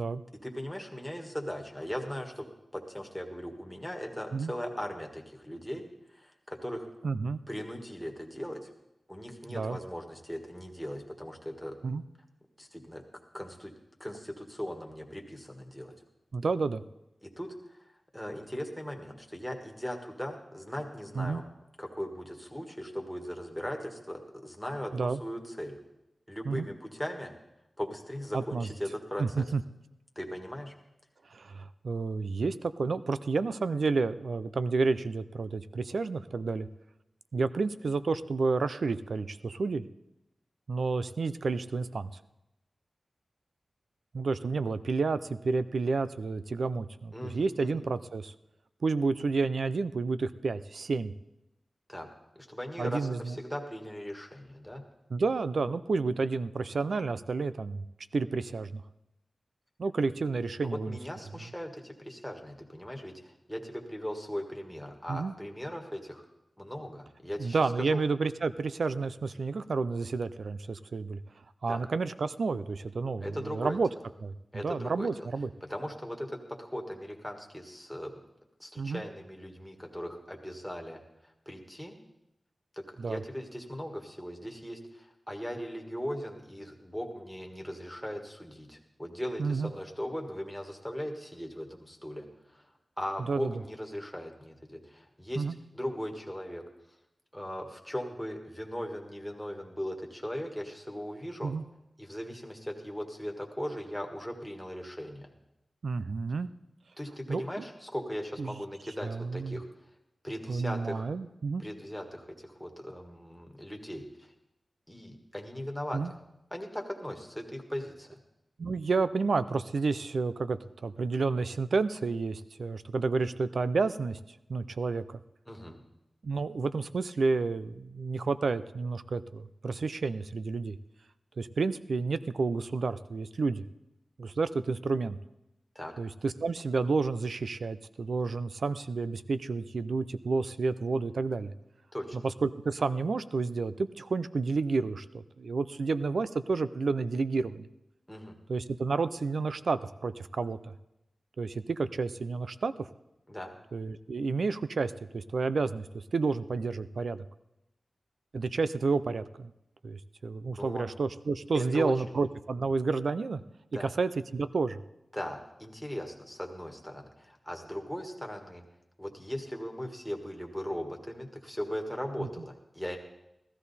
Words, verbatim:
Так. И ты понимаешь, у меня есть задача. А я знаю, что под тем, что я говорю "у меня", это Мгм. целая армия таких людей, которых Мгм. принудили это делать. У них нет Да. возможности это не делать, потому что это Мгм. действительно к консту конституционно мне приписано делать. Да-да-да. И тут, э, интересный момент, что я, идя туда, знать не знаю, Мгм. какой будет случай, что будет за разбирательство, знаю одну Да. свою цель: любыми Мгм. путями побыстрее закончить Отмазать. этот процесс. Ты понимаешь? Э, есть такое. Ну, просто я на самом деле, э, там, где речь идет про вот этих присяжных и так далее, я, в принципе, за то, чтобы расширить количество судей, но снизить количество инстанций. Ну, то есть, чтобы не было апелляций, переапелляций, вот этой тягомотины. То есть Мгм, есть один мгм. процесс. Пусть будет судья не один, пусть будет их пять семь. Да, и чтобы они раз один и из них навсегда приняли решение, да? Да, да, ну пусть будет один профессиональный, а остальные там четыре присяжных. Ну, коллективное Ну решение вот меня вынесут. смущают эти присяжные, ты понимаешь? Ведь я тебе привел свой пример, а Мгм. примеров этих много. Я те щас Да, но я имею в скажу виду прися присяжные, в смысле, не как народные заседатели раньше в Советском Союзе были, а на Да. коммерческой основе. То есть это, Это ну, другое работа дело. такая. Это Да, на другое работе, дело. на работе. Потому что вот этот подход американский с, э, Мгм. случайными людьми, которых обязали прийти, так я Да. тебе здесь много всего. Здесь есть: "А я религиозен, и Бог мне не разрешает судить. Вот делайте со Мгм. мной что угодно, вы меня заставляете сидеть в этом стуле, а Бог Да-да-да. не разрешает мне это делать". Есть Мгм. другой человек. Э, в чём бы виновен, не виновен был этот человек, я щас его увижу, Мгм. и в зависимости от его цвета кожи я уже принял решение. Мгм. То есть ты Ну, понимаешь, сколько я щас могу накидать я вот таких предвзятых понимаю. Мгм. предвзятых этих вот, эм, людей? И они не виноваты. Мгм. Они так относятся, это их позиция. Ну, я понимаю, просто здесь, э, как этот, определенная сентенция есть, э, что когда говорит, что это обязанность, ну, человека, Мгм. ну, в этом смысле не хватает немножко этого просвещения среди людей. То есть, в принципе, нет никакого государства, есть люди. Государство- это инструмент. То Так. есть ты сам себя должен защищать, ты должен сам себе обеспечивать еду, тепло, свет, воду и так далее. Но Точно. поскольку ты сам не можешь этого сделать, ты потихонечку делегируешь что-то. И вот судебная власть- это тоже определенное делегирование. Мгм. То есть это народ Соединенных Штатов против кого-то. То есть и ты, как часть Соединенных Штатов, Да. то есть и имеешь участие, то есть твоя обязанность, то есть ты должен поддерживать порядок. Это часть и твоего порядка. То есть, э, условно говоря, О, что что что это сделано очень против одного из гражданина и Да. касается и тебя тоже. Да, интересно, с одной стороны. А с другой стороны, вот если бы мы все были бы роботами, так всё бы это Мгм. работало. Я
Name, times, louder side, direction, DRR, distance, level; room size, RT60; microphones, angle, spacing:
voice 1, 0.4-2.5 2.7-5.8 6.1-6.9 7.5-8.7 9.1-11.8 12.6-13.0 13.3-13.7 14.0-16.0 17.2-17.8 18.1-21.4 21.8-25.8 26.3-27.3 27.8-29.4 30.2-30.7 47.1-47.7 51.9-52.1 52.4-54.9 60.6-66.3 66.6-67.6 67.9-68.0 71.7-71.8 73.2-73.8 74.5-75.1 75.6-78.1 78.6-81.0 81.5-82.0 82.7-92.7 93.0-95.4 95.7-96.6 97.3-101.5 102.0-105.3 107.0-109.7 110.2-111.1 111.6-114.3 114.9-116.0 116.5-118.2 125.5-125.8 135.8-135.9 141.9-142.2 148.1-148.4 153.3-153.5 160.6-160.8 161.5-161.9 163.7-163.9 165.1-168.6 169.0-173.0, equal, ahead, 2 dB, 1.6 m, -38 dB
voice 2, 7.0-7.4 9.5-9.8 11.8-12.0 16.3-16.8 21.2-21.4 24.9-25.2 26.5-26.7 28.3-28.7 29.2-29.6 31.3-36.7 37.3-39.8 40.7-42.1 44.1-48.3 48.8-51.1 52.8-53.4 55.1-57.8 58.1-58.8 59.8-61.0 65.1-65.3 67.4-71.2 71.6-73.9 74.2-74.3 74.6-75.5 78.8-79.0 83.0-83.2 89.4-89.7 93.3-93.5 95.3-95.6 101.4-101.6 105.8-106.5 107.3-107.4 108.4-108.6 109.0-109.6 110.5-111.6 115.9-116.1 118.6-124.2 124.5-125.2 126.2-130.8 131.4-133.6 134.2-135.2 136.0-141.5 142.2-147.7 148.5-150.7 151.4-152.9 153.7-157.2 158.3-159.5 159.8-163.4 163.8-164.8 172.2-172.3, right 4 dB, 80° right, 13 dB, 0.4 m, -30 dB
15.5 x 13.5 x 4.2 m, 0.88 s
wide cardioid pair, 100°, 0 cm